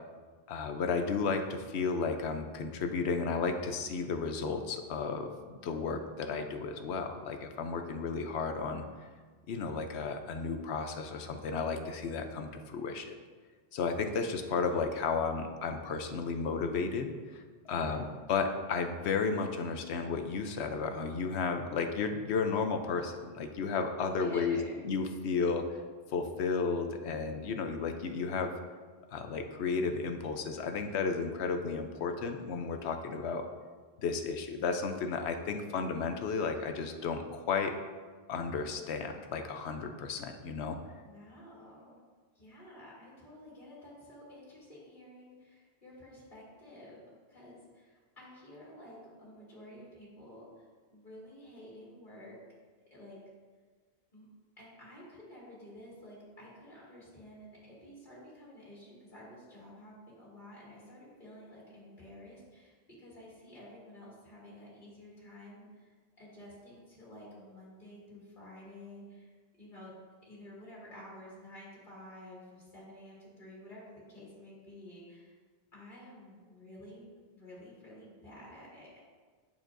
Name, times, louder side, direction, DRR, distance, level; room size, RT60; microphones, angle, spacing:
voice 1, 0.5-8.8 9.5-13.1 13.7-24.6 24.8-25.6 26.1-28.5 29.1-33.5 34.0-37.8 38.3-40.8, left 5 dB, 80° left, 6 dB, 1.0 m, -33 dB
voice 2, 17.6-18.1 24.2-24.7 41.0-42.0 42.3-50.7 50.9-52.4 52.9-53.2 54.1-54.3 54.6-69.3 69.6-69.9 70.3-75.4 75.7-79.0, left 1 dB, 50° left, -7 dB, 2.7 m, -51 dB
8.7 x 6.9 x 2.6 m, 1.5 s
omnidirectional pair, 1.1 m